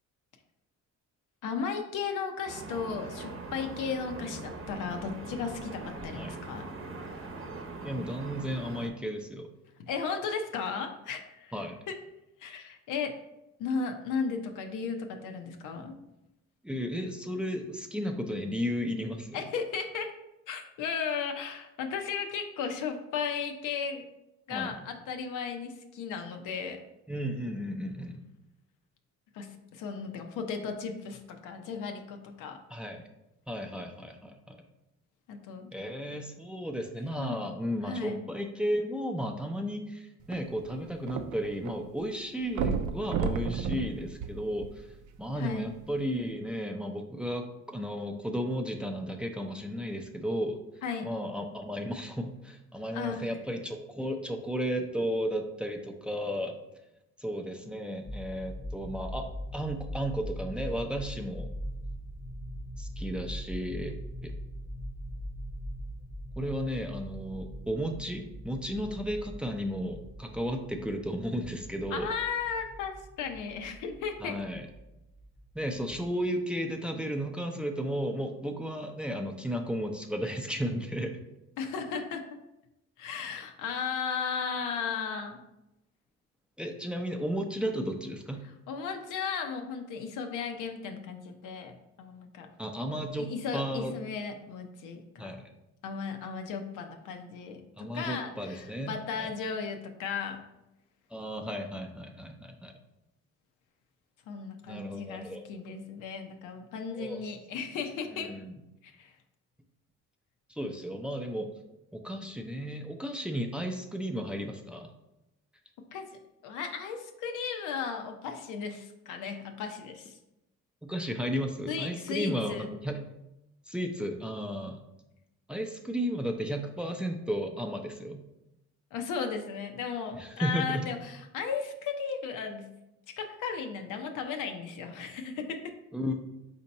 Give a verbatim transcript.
甘い系のお菓子としょっぱい系のお菓子だったらどっちが好きとかってありですか？いや、もう断然甘い系ですよ。え、本当ですか？はい。え、な、なんでとか理由とかってあるんですか？え、え、それ、好きなことに理由いります？いやいや、私は結構しょっぱい系がはい。当たり前に好きなので、うんうんうんうんうん。なんかすその、てかポテトチップスとか、じゃがりことか、はい。はいはいはいはいはい。あと、えー、そうですね。まあ、うん、まあ、しょっはい。ぱい系も、まあ、たまにね、こう食べたくなったり、まあ、美味しいは美味しいですけど、まあでもやっはい。ぱりね、まあ僕が、あの、子供舌なだけかもしれないですけど、まはい。あ、あ甘いもの、甘いものですね。やっあ、ぱりチョコ、チョコレートだったりとか、そうですね。えーっと、まあ、あ、あんこ、あんことかのね、和菓子も好きだし、これはね、あの、お餅、餅の食べ方にも関わってくると思うんですけあど、ー、確かに。はい。ね、そう、醤油系で食べるのか、それとも、もう僕はね、あの、きなこ餅とか大好きなんで、あえ、ちなみにお餅だとどっちですか？ー、お餅はもう本当に磯辺揚げみたいな感じで、あの、なんか、あ、甘じょっい、磯、磯ぱ、辺餅か、はい。甘、甘じょっぱな感じと甘じょっか、ぱですね。バターはい。醤油とか、ああ、はいはいはいはいはいはい。そんななるほど、感じがなるほど。好きですね。だから単純そうに うん。そうですよ。まあでも、お菓子ね。お菓子にアイスクリーム入りますか？お菓子、あアイスクリームはお菓子ですかね。お菓子です。お菓子入りますスイ、アイスクスリームはだってイーツ。ひゃく、スイーツ、ああ、アイスクリームはだってひゃくパーセント甘ですよ。あ、そうですね。でも、あー、でも、アイスクリーム、あ、知覚過敏なんであんま食べないんですよ。う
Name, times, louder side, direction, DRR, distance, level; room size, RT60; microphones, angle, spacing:
voice 1, 1.4-6.7 9.8-11.5 11.9-12.0 12.4-13.1 13.6-16.0 19.3-20.1 20.5-24.0 24.5-26.8 29.3-32.6 35.3-35.7 37.2-37.5 37.8-38.2 45.4-45.6 50.8-51.1 52.9-53.3 71.9-74.4 81.6-82.2 83.0-85.4 88.7-91.7 92.0-92.5 92.9-95.4 95.8-100.4 104.3-108.3 108.8-109.1 115.9-116.1 116.4-120.2 121.7-122.7 128.9-132.7 133.2-135.7, left 6 dB, 85° left, 5 dB, 0.6 m, -35 dB
sound 1, 2.5-8.9, right 2 dB, 45° right, 0.8 m, -41 dB
voice 2, 7.8-9.5 11.5-11.8 16.6-19.5 24.5-24.8 27.1-28.2 32.7-33.1 33.5-34.6 35.7-44.9 45.2-50.6 51.0-56.6 57.2-59.3 59.5-61.5 62.8-63.9 64.2-64.3 66.4-72.1 74.2-74.7 75.5-81.2 86.6-88.5 92.6-93.9 95.2-95.4 97.8-99.3 101.1-102.7 104.7-105.4 106.9-107.3 108.1-108.5 110.5-111.5 111.9-114.9 120.8-123.0 123.7-124.8 125.5-128.2 130.1-130.9 135.9-136.1, equal, 5° right, 3 dB, 0.5 m, -34 dB
sound 2, 40.2-41.7 42.0-42.1 42.5-45.1 45.8-45.9, right 6 dB, 75° right, 0.5 m, -32 dB
sound 3, 58.0-76.1, equal, 40° left, 0.7 m, -41 dB
4.3 x 2.8 x 4.0 m, 0.90 s
cardioid pair, 90°, 30 cm